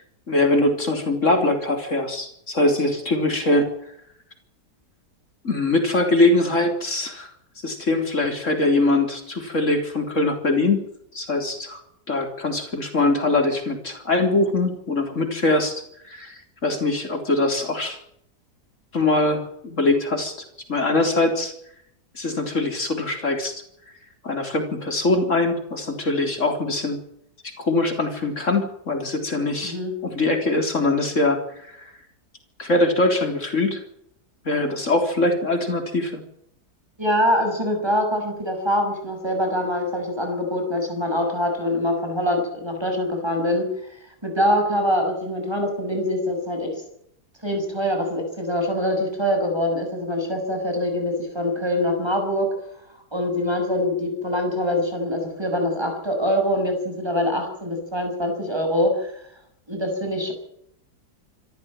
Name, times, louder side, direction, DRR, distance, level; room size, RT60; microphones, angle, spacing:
voice 1, 0.3-3.7 5.4-7.3 7.6-10.8 11.1-11.8 12.1-18.0 18.9-20.3 20.7-21.5 22.1-23.5 24.2-27.0 27.6-29.7 30.0-31.4 31.7-31.9 32.6-33.8 34.5-36.2, left 2 dB, 45° left, 5 dB, 4.1 m, -22 dB
voice 2, 29.6-29.9 37.0-43.7 44.2-46.7 47.4-52.5 53.1-59.2 59.7-60.3, left 1 dB, 15° right, 4 dB, 7.1 m, -24 dB
25.5 x 14.0 x 9.1 m, 0.72 s
omnidirectional pair, 1.8 m